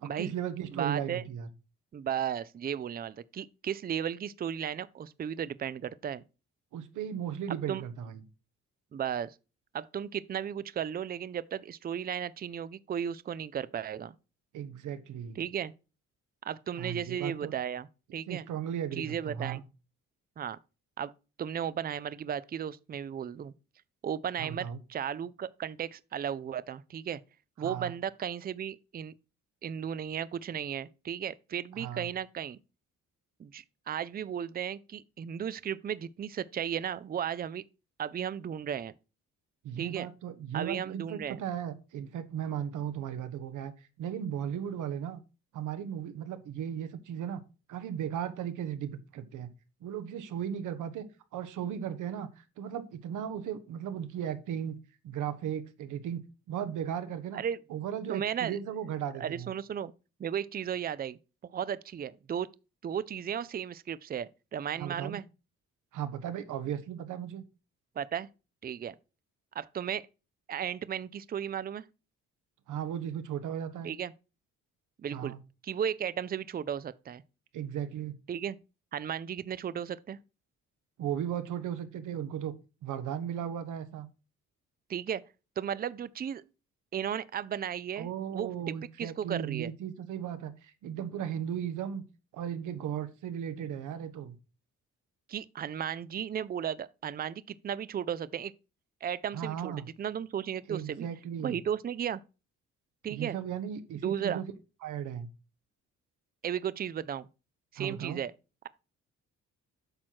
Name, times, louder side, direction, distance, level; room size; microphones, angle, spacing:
voice 1, 0.0-1.5 6.7-8.2 14.5-15.4 16.8-17.5 18.3-19.6 24.4-24.8 27.6-27.9 31.8-32.1 39.6-43.7 44.0-45.2 45.5-47.4 47.7-49.5 49.8-51.1 51.3-54.8 55.0-57.4 57.7-59.5 64.8-65.2 65.9-67.4 72.7-73.9 75.1-75.4 77.5-78.2 81.0-82.5 82.8-84.1 88.0-92.0 92.3-94.3 99.3-99.9 100.7-101.6 103.1-104.5 104.8-105.3 107.8-108.2, right 9 dB, 80° right, 1.2 m, -36 dB
voice 2, 0.7-1.2 1.9-6.2 7.7-7.8 8.9-9.4 9.7-14.1 15.4-15.7 16.4-18.5 19.0-19.6 20.4-20.6 21.0-21.1 21.4-23.5 24.0-27.2 27.6-29.1 29.6-32.6 33.4-37.6 38.0-38.9 39.8-40.1 40.5-41.4 57.3-57.6 58.1-58.6 59.1-59.9 60.2-62.5 62.8-65.2 68.0-68.3 68.6-68.9 69.5-70.1 70.5-71.8 73.8-74.1 75.0-75.3 75.6-77.2 78.3-78.6 78.9-80.2 84.9-85.2 85.6-86.4 86.9-88.6 89.0-89.7 95.3-98.5 99.0-101.1 101.4-102.2 103.0-103.4 104.0-104.4 106.4-107.3 107.7-108.3, right 9 dB, 30° right, 0.5 m, -35 dB
8.8 x 6.0 x 4.6 m
cardioid pair, 90°, 30 cm